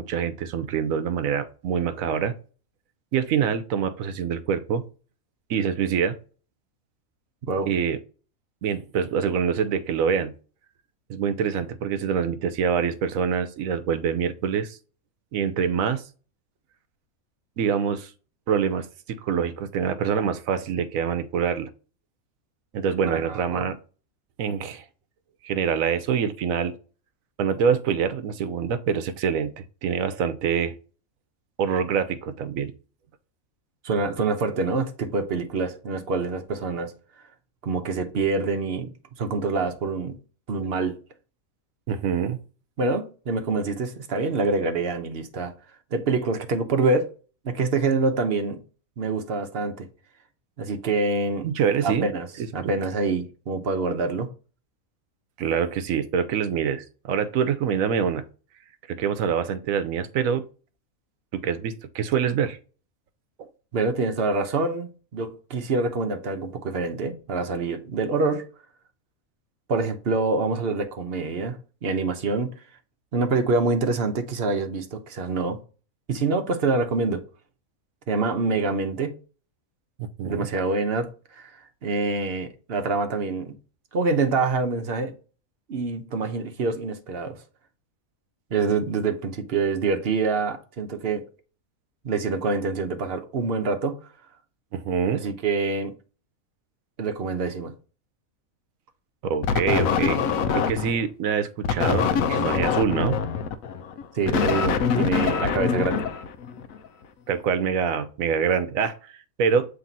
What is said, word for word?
mucha gente sonriendo de una manera muy macabra y al final toma posesión del cuerpo y se suicida, Wow. y bien, pues asegurándose de que lo vean. Es muy interesante porque se transmite así a varias personas y las vuelve miércoles y entre más, digamos, problemas psicológicos tenga la persona, más fácil le queda manipularla. Entonces, bueno, hay una Ah, trama en ge- general a eso y el final, bueno, no te voy a spoilear la segunda, pero es excelente. Tiene bastante horror gráfico también. suena, suena fuerte, ¿no? Este tipo de películas en las cuales las personas como que se pierden y son controladas por un, por un mal. Ujú. Bueno, ya me convenciste, está bien, la agregaré a mi lista de películas que tengo por ver, ya que este género también me gusta bastante. Así que Chévere, sí. apenas, Es- apenas ahí como para guardarlo. claro que sí, espero que los mires. Ahora tú recomiéndame una. Creo que hemos hablado bastante de las mías, pero ¿tú qué has visto? ¿Qué sueles ver? Bueno, tienes toda la razón. Yo quisiera recomendarte algo un poco diferente para salir del horror. Por ejemplo, vamos a hablar de comedia y animación. Una película muy interesante, quizás la hayas visto, quizás no. Y si no, pues te la recomiendo. Se llama Megamente, Ujú. demasiado buena. Eh, la trama también, como que intenta bajar el mensaje y toma gi- giros inesperados. Desde, desde el principio es divertida, siento que la hicieron con la intención de pasar un buen rato, Ujú. así que recomendadísima. Ok, ok. Creo que sí la he escuchado. Personaje azul, ¿no? Sí, eh, tiene la cabeza grande. Tal cual mega, mega grande. Ah, pero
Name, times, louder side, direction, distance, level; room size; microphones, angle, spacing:
voice 1, 0.0-2.3 3.1-4.8 5.5-6.2 7.7-8.0 8.6-10.3 11.1-14.8 15.3-16.0 17.6-18.1 18.5-21.7 22.7-23.8 24.4-24.8 25.4-26.7 27.4-30.7 31.6-32.7 41.9-42.4 51.4-52.1 52.4-52.7 55.4-58.2 58.9-60.4 61.3-62.6 63.4-63.5 80.0-80.5 94.7-95.2 99.3-100.2 100.5-103.2 107.3-109.7, right 7 dB, 75° right, 1.1 m, -25 dB
voice 2, 23.3-23.7 33.8-36.9 37.6-40.2 40.5-41.0 42.8-45.5 45.9-47.1 47.4-48.6 49.0-49.9 50.6-51.5 51.8-52.3 52.5-54.3 63.7-68.4 69.7-72.6 73.1-75.6 76.1-77.2 78.1-79.1 80.2-81.5 81.8-83.5 83.9-85.1 85.7-87.4 88.5-91.3 92.0-94.0 95.1-95.9 97.0-97.7 104.1-106.1, right 3 dB, 50° right, 1.0 m, -26 dB
sound 1, 99.4-101.1 101.6-106.8, left 6 dB, 80° left, 1.1 m, -24 dB
7.4 x 3.3 x 4.0 m
omnidirectional pair, 1.4 m